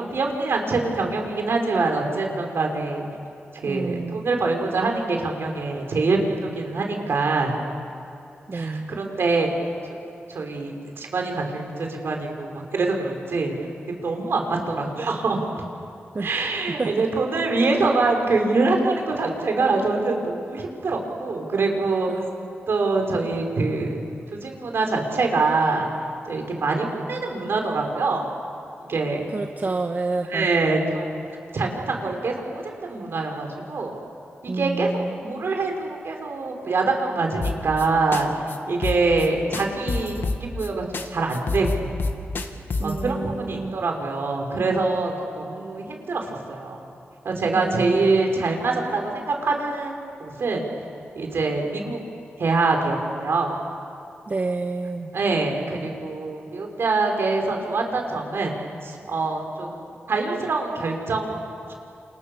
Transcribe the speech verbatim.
귀엽지 않게는 경영이긴 하지만 어쨌든 간에 그 음. 돈을 벌고자 하는 게 경영의 제일 목표기는 하니까. 네. 그런데 저, 저희 집안이 다들 부자 집안이고 막 그래서 그런지 너무 안 맞더라고요. 이제 돈을 위해서만 그 일을 한다는 것 자체가 저는 너무 힘들었고, 그리고 또 저희 그 조직 문화 자체가 이렇게 많이 혼내는 문화더라고요. 이게 그렇죠. 네, 네, 좀 잘못한 걸 계속 꼬집는 문화여가지고 이게 음. 계속 뭐를 해도 계속 야단만 맞으니까 이게 자기 동기부여가 잘 안 되고 막 그런 부분이 있더라고요. 그래서 너무 힘들었었어요. 그래서 제가 제일 잘 맞았다고 생각하는 곳은 이제 미국 대학이었고요. 네. 네, 그리고 미국 대학에서 좋았던 점은 어, 좀 자유스러운 결정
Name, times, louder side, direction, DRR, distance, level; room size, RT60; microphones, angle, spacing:
voice 1, 0.0-3.1 3.5-7.5 8.5-9.5 9.9-10.0 10.3-13.6 13.9-15.5 16.2-22.1 22.7-24.0 24.3-25.9 26.3-28.3 28.9-29.3 30.3-31.2 31.5-34.0 34.4-42.0 42.8-46.8 47.2-50.6 51.1-52.0 52.4-53.6 55.1-58.5 58.8-61.7, right 3 dB, 70° right, 2 dB, 5.5 m, -25 dB
voice 2, 3.6-4.3 8.5-8.9 16.1-16.3 16.7-16.9 22.1-22.5 29.3-30.5 34.5-35.2 42.8-43.8 47.6-48.3 54.3-55.1, right 3 dB, 45° right, 4 dB, 1.6 m, -29 dB
sound 1, 37.4-37.9 38.1-38.2 38.5-38.6 38.8-39.3 39.5-40.7 40.9-41.1 41.3-43.0, left 3 dB, 65° left, 2.3 m, -26 dB
29.5 x 28.0 x 7.1 m, 2.6 s
cardioid pair, 60°, 4 cm